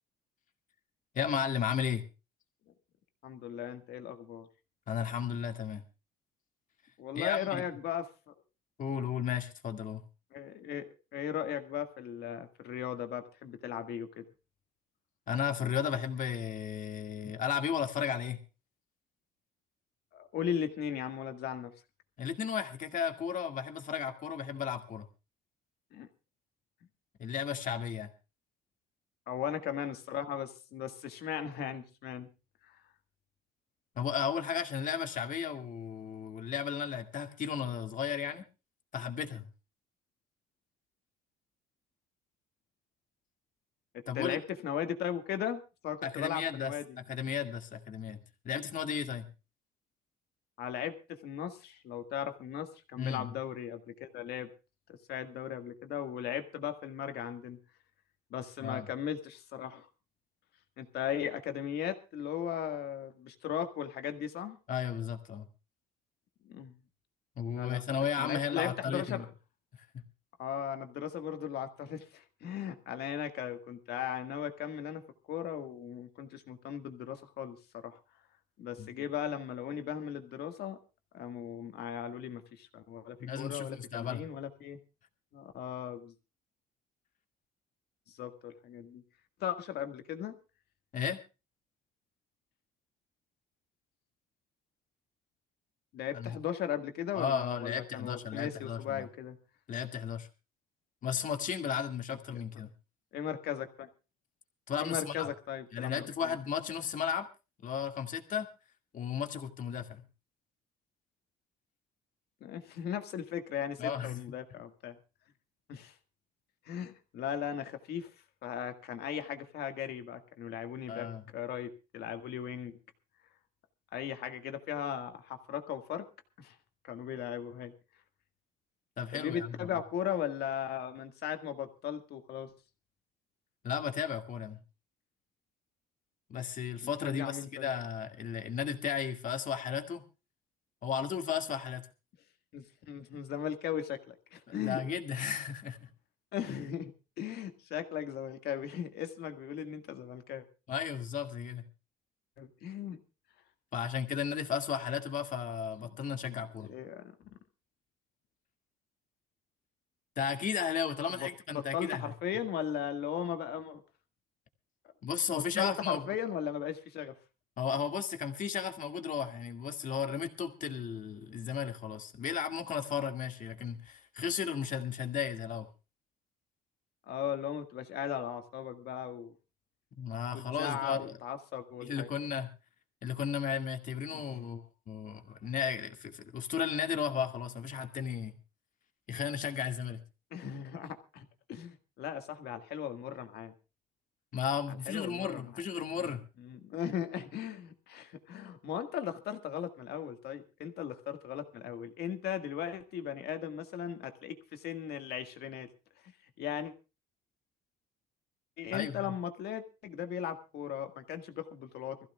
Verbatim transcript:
يا معلم عامل ايه؟ الحمد لله. انت ايه الاخبار؟ انا الحمد لله تمام. ايه يا والله ايه عم؟ رايك بقى في قول قول ماشي اتفضل قول. ايه, ايه رايك بقى في ال... في الرياضه بقى، بتحب تلعب ايه وكده؟ انا في الرياضه بحب إيه، العب ايه ولا اتفرج على ايه؟ قولي الاتنين يا عم ولا تزعل نفسك. الاتنين واحد، كده كده كوره بحب اتفرج على الكوره وبحب العب كوره. اللعبه الشعبيه يعني. او انا كمان الصراحه، بس بس اشمعنى يعني اشمعنى؟ أو- اول حاجه عشان اللعبه الشعبيه و- واللعبه اللي انا لعبتها كتير وانا صغير يعني، فحبيتها. طب انت قول. لعبت في نوادي طيب وكده؟ بس انا كنت بلعب اكاديميات في بس نوادي. اكاديميات بس اكاديميات لعبت في نادي ايه طيب؟ انا لعبت في النصر، لو تعرف النصر كان بيلعب امم دوري قبل كده، لعبت ساعد دوري قبل كده، ولعبت بقى في المرجع عندنا، بس ما اه. كملتش الصراحه. انت اي اكاديميات اللي هو باشتراك والحاجات دي صح؟ ايوه بالظبط اه. مم. لا لا وثانويه انا عامه هي لعبت اللي لعبت عطلتني. حداشر. اه انا الدراسه برضو اللي عطلتني. انا هنا ك- كنت ناوي اكمل انا في الكوره ومكنتش مهتم بالدراسه خالص الصراحه، بس جه بقى لما لقوني بهمل الدراسه قاموا قالوا لي مفيش بقى، ولا في لازم كوره تشوف ولا في تمرين مستقبلها. ولا في اه بالظبط والحاجات دي. حداشر قبل كده. ايه؟ لعبت حداشر قبل كده ولا اه اه ولا لعبت كانوا حداشر لعبت خماسي حداشر وسباعي اه. وكده؟ لعبت حداشر بس ماتشين بالعدد مش اكتر من كده. ايه مركزك طيب؟ كنت بلعب ايه نص مركزك ملعب، طيب يعني بتلعب لعبت في واحد مركز؟ ماتش نص ملعب اللي هو رقم ستة، وماتش كنت مدافع. نفس الفكرة يعني، اه. ستة والمدافع وبتاع. لا لا أنا خفيف، فكان أي حاجة فيها جري بقى كانوا يلعبوني باك اه رايت، يلعبوا لي وينج، أي حاجة كده فيها حفركة وفرق كانوا بيلعبوا هاي. طب طب إيه، حلو يا عم بتتابع والله. كورة ولا من ساعة ما بطلت وخلاص؟ لا بتابع كورة يعني. بس الفترة دي بتشجع بس مين كده. طيب؟ ال- النادي بتاعي في أسوأ حالاته. هو على طول في أسوأ حالاته. زملكاوي شكلك. ده جدا. شكلك زملكاوي، اسمك بيقول إن أنت زملكاوي. ايوه بالظبط كده. فعشان كده النادي في أسوأ حالاته بقى فبطلنا نشجع كورة. انت اكيد اهلاوي طالما ضحكت بط- فانت اكيد بطلت اهلاوي. حرفيا ولا اللي هو ما بقى؟ بص هو في شغف بطلت موجود. حرفيا ولا ما بقاش في شغف؟ هو هو بص كان في شغف موجود راح يعني، بص اللي هو رميت توبة ال- الزمالك خلاص بيلعب ممكن اتفرج ماشي، لكن خسر مش هت- مش هتضايق زي الاول. اه اللي هو ما بتبقاش قاعد على اعصابك بقى و... ما خلاص وتزعق بقى. وتتعصب اللي والحاجة. كنا اللي كنا مع- معتبرينه نا- في- في- اسطوره للنادي راح بقى خلاص مفيش حد تاني يخلينا نشجع الزمالك. لا يا صاحبي، على الحلوة والمرة معاه. ما على مفيش الحلوة غير مر والمرة مفيش معاه. غير مر. ما هو انت اللي اخترت غلط من الاول، طيب انت اللي اخترت غلط من الاول. انت دلوقتي بني ادم مثلا هتلاقيك في سن العشرينات يعني. انت ايوه. لما طلعت ده بيلعب كورة ما كانش بياخد بطولات،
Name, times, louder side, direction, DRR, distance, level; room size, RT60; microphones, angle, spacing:
voice 1, 1.1-2.0 4.9-5.8 7.1-7.6 8.8-10.0 15.3-18.4 22.2-25.1 27.2-28.1 34.0-38.4 38.9-39.5 44.1-44.4 46.0-46.7 47.1-48.2 48.4-49.2 53.0-53.3 58.6-58.9 64.7-65.5 67.4-69.2 78.8-78.9 83.2-84.2 90.9-91.2 96.1-96.4 97.2-99.1 99.7-100.3 101.0-102.7 104.7-105.3 105.7-107.3 107.6-108.5 108.9-110.0 113.8-114.2 120.9-121.2 129.0-129.7 133.6-134.6 136.3-140.0 140.8-141.9 144.5-145.9 150.7-151.6 153.7-156.7 160.2-162.0 165.0-166.0 167.6-175.7 180.0-181.2 181.8-182.5 183.0-188.3 189.1-190.0 194.3-196.2 208.7-209.1, left 8 dB, 50° left, 5 dB, 2.1 m, -34 dB
voice 2, 3.2-4.5 7.0-8.1 10.3-14.3 20.1-21.7 25.9-26.1 29.3-32.3 32.6-32.8 43.9-47.0 50.6-54.5 54.9-57.6 58.3-59.9 60.8-64.6 66.4-66.7 67.5-67.8 68.2-69.3 70.4-75.0 75.3-78.0 78.6-80.8 81.1-84.8 85.3-86.1 88.1-89.0 89.4-90.3 95.9-99.4 103.1-103.9 104.8-106.4 112.4-115.0 115.7-115.9 116.7-118.1 118.4-121.1 121.3-122.7 123.9-126.1 126.4-126.6 126.8-127.7 129.1-132.5 136.8-137.7 142.5-144.8 146.3-146.9 147.2-150.4 152.4-153.0 156.7-157.1 161.1-163.8 165.6-167.2 177.1-179.3 180.3-182.1 184.1-184.5 190.3-193.5 194.7-195.5 196.0-196.1 196.4-205.7 206.4-206.7 208.6-212.0, left 9 dB, 70° left, 7 dB, 1.8 m, -37 dB
25.0 x 15.0 x 2.3 m, 0.30 s
cardioid pair, 110°, 17 cm